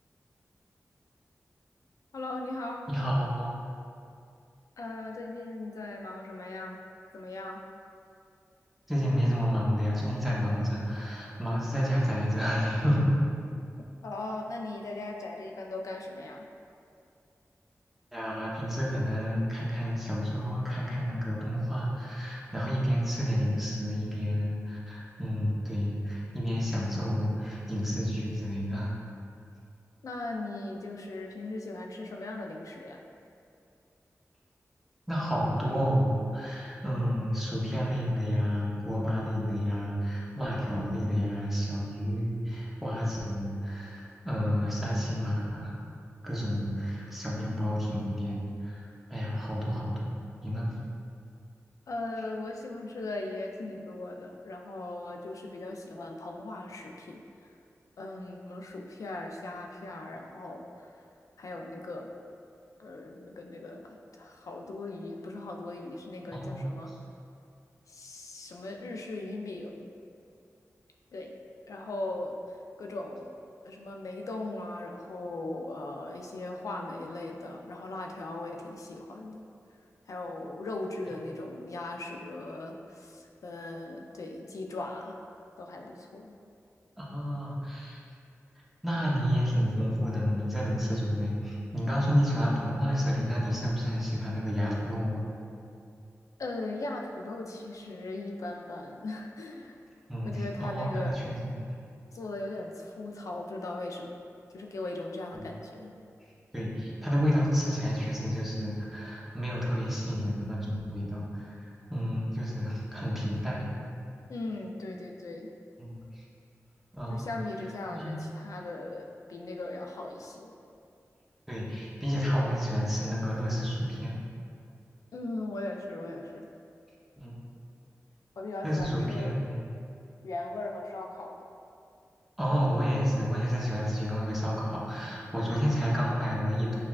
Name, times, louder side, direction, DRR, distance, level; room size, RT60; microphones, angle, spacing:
voice 1, 2.1-2.9 4.8-6.8 7.1-7.6 14.0-16.5 30.0-33.0 51.9-57.5 58.0-61.0 61.4-62.1 62.8-66.9 67.9-69.9 71.1-71.3 71.7-79.5 80.1-85.2 85.6-86.4 96.4-99.8 100.2-101.2 102.1-104.2 104.5-105.9 114.3-115.5 117.1-120.5 125.1-126.5 128.4-129.3 130.2-131.4, left 2 dB, 85° left, 1 dB, 0.4 m, -38 dB
voice 2, 2.9-3.5 8.9-13.1 18.1-29.0 35.1-45.8 46.2-50.2 50.4-50.7 66.3-66.6 87.0-88.0 88.8-95.2 100.1-101.5 105.3-105.5 106.5-113.7 115.8-116.2 116.9-117.3 117.9-118.2 121.5-124.2 127.2-127.4 128.6-129.6 132.4-136.8, equal, 5° right, -6 dB, 0.8 m, -30 dB
5.6 x 2.3 x 2.3 m, 2.4 s
wide cardioid pair, 75°, 5 cm